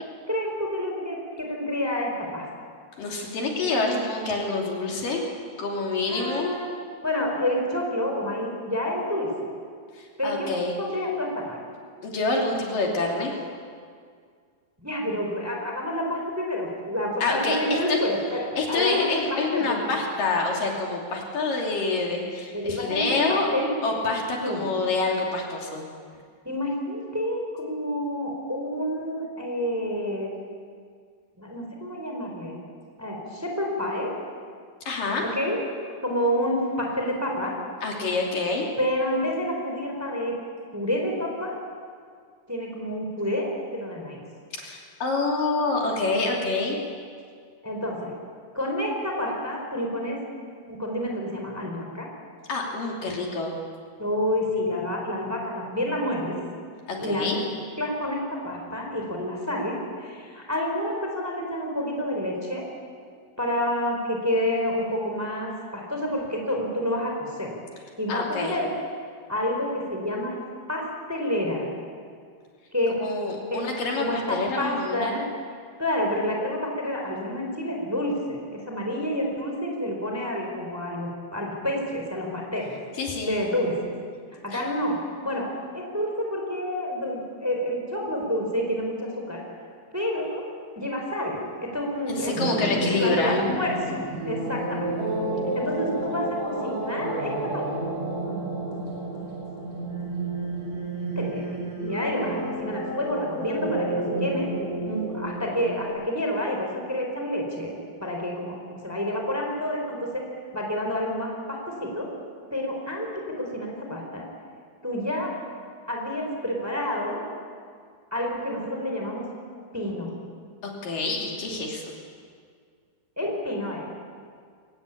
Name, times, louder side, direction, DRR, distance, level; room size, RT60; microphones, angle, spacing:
voice 1, 0.3-2.5 6.1-6.7 7.0-9.5 10.2-10.5 10.8-11.6 14.8-20.0 22.5-23.7 24.4-24.7 26.4-30.3 31.4-32.5 33.0-34.1 35.2-35.6 36.0-37.5 38.8-40.3 40.7-41.5 42.5-44.2 47.6-48.1 48.5-50.2 50.7-52.1 54.0-56.3 57.0-57.4 57.8-62.6 63.4-67.6 68.0-68.7 69.3-70.4 70.7-71.7 72.7-73.0 73.5-73.6 74.0-75.2 75.8-78.4 78.7-82.8 83.2-83.9 84.4-85.0 85.2-85.5 85.7-89.4 89.9-90.4 90.8-91.4 91.7-94.9 95.5-97.6 101.2-101.6 101.9-104.5 104.9-107.7 108.0-110.0 110.5-112.1 112.5-114.3 114.8-115.3 115.9-117.2 118.1-119.2 119.7-120.1 123.2-123.9, left 1 dB, 5° right, 0 dB, 3.9 m, -29 dB
voice 2, 3.0-5.2 5.6-6.5 10.2-10.8 12.0-13.3 17.2-18.0 18.6-23.5 23.8-25.8 34.9-35.2 37.8-38.7 44.5-46.8 52.5-53.5 56.9-57.4 68.1-68.5 73.0-75.2 83.0-83.4 84.5-84.6 92.1-93.4 120.6-121.8, left 3 dB, 65° left, -1 dB, 4.5 m, -27 dB
sound 1, 92.3-105.9, right 2 dB, 40° right, 7.6 m, -30 dB
23.0 x 19.5 x 8.7 m, 2.1 s
omnidirectional pair, 4.3 m